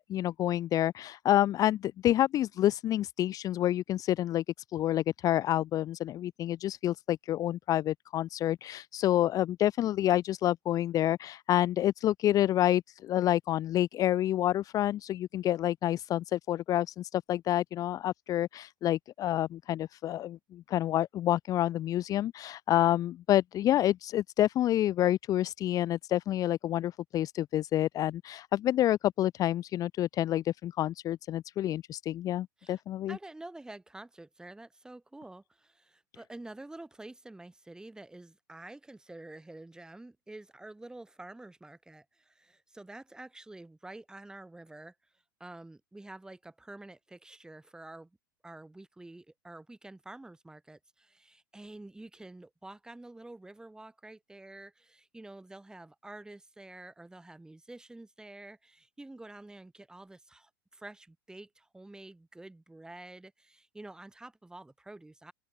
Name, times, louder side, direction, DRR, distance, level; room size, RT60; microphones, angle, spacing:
voice 1, 0.1-4.4 4.7-33.2, left 13 dB, 30° left, 0.9 m, -28 dB
voice 2, 33.1-44.9 45.4-48.2 48.4-65.3, right 2 dB, 5° right, 5.3 m, -48 dB
open air
figure-of-eight pair, 95°, 12 cm